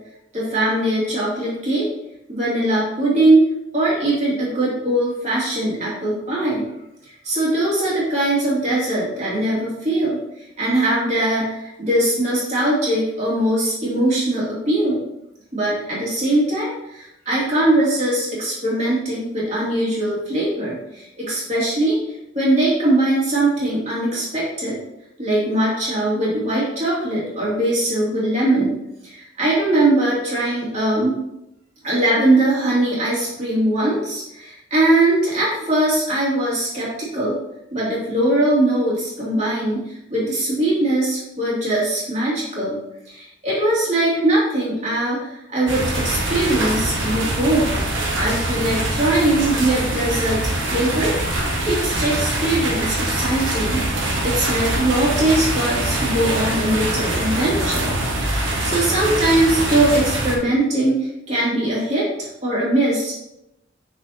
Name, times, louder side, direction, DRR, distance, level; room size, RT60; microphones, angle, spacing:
voice 1, 0.3-1.9 2.3-3.4 3.7-6.7 7.0-15.0 15.5-24.8 25.2-31.2 31.8-37.4 37.7-42.8 43.1-47.7 48.2-53.9 54.2-58.0 58.3-63.1, right 1 dB, 35° right, -7 dB, 2.8 m, -21 dB
sound 1, 45.7-60.4, right 1 dB, 80° right, 1.3 m, -23 dB
8.1 x 6.2 x 2.9 m, 0.87 s
head